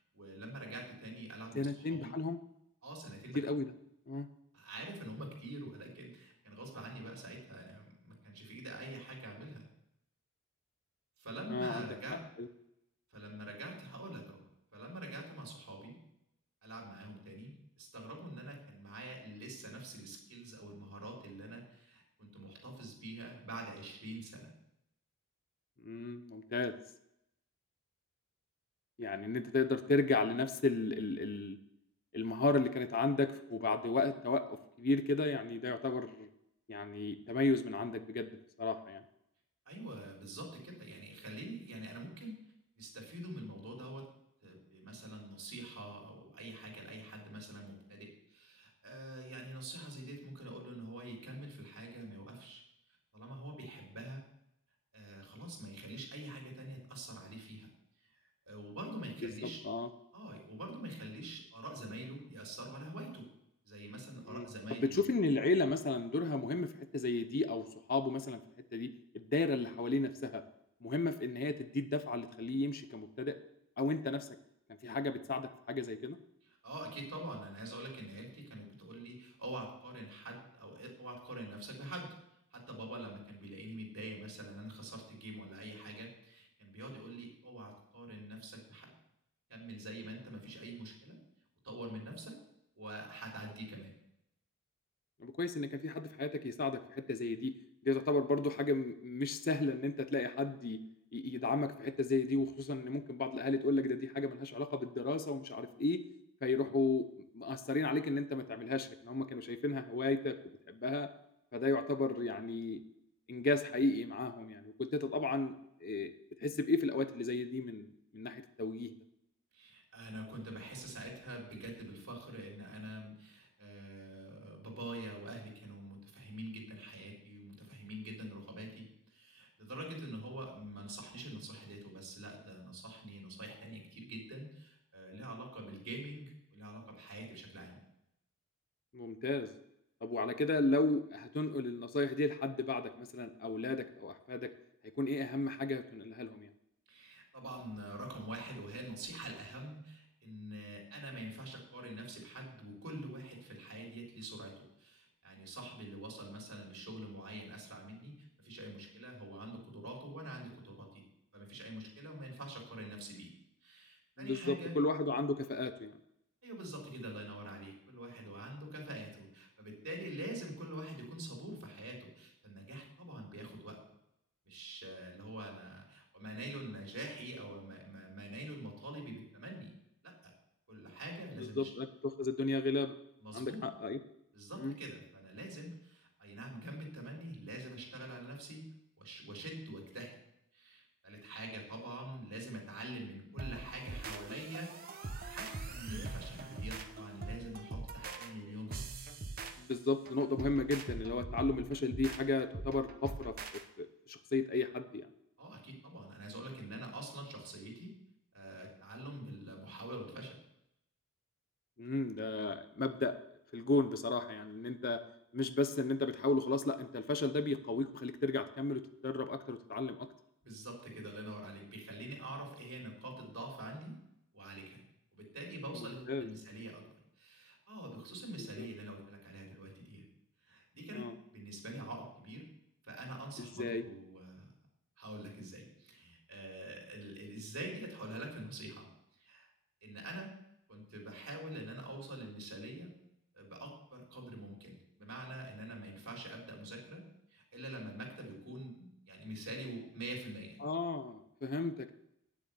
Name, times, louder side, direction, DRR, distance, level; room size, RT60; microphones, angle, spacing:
voice 1, 0.0-2.1 2.8-3.6 4.5-9.7 11.2-12.2 13.1-14.4 14.7-16.0 16.6-24.5 39.7-42.4 42.8-44.1 44.4-52.6 53.1-54.2 54.9-57.7 58.1-58.2 58.5-59.6 60.1-63.3 63.6-65.1 76.6-82.1 82.5-88.9 89.5-91.2 91.6-92.4 92.8-93.9 119.5-137.8 146.9-161.0 161.3-163.3 163.6-164.8 166.4-173.8 174.4-179.7 180.0-180.3 180.7-181.7 183.2-183.6 184.3-190.1 190.5-194.7 195.3-198.9 205.4-207.9 208.3-210.3 220.4-224.0 224.3-224.8 225.1-226.9 227.2-230.1 230.5-231.1 231.3-232.5 232.8-234.5 235.0-238.9 239.2-239.5 239.8-240.3 240.7-242.9 243.3-250.6, right 1 dB, 80° right, -1 dB, 3.8 m, -46 dB
voice 2, 1.5-2.4 3.3-3.7 4.1-4.3 11.5-11.9 12.4-12.5 25.8-26.7 29.0-31.6 32.1-36.3 36.7-38.3 38.6-39.0 59.2-59.9 64.3-64.5 64.8-68.4 68.7-70.4 70.8-73.4 73.8-74.3 74.8-76.2 95.2-97.5 97.8-100.8 101.1-106.0 106.4-107.1 107.3-110.4 110.7-111.1 111.5-112.8 113.3-115.5 115.8-116.1 116.4-118.9 138.9-139.5 140.0-144.5 145.0-146.5 164.2-165.9 181.4-182.9 183.3-184.0 184.6-184.7 199.6-203.3 203.8-205.1 211.8-213.1 213.5-215.0 215.3-220.1 225.7-226.3 228.4-228.7 230.9-231.1 233.4-233.8 250.6-251.9, left 3 dB, 40° left, 11 dB, 0.7 m, -34 dB
sound 1, 193.4-203.6, right 3 dB, 45° right, 0.9 m, -43 dB
9.5 x 7.3 x 6.9 m, 0.78 s
head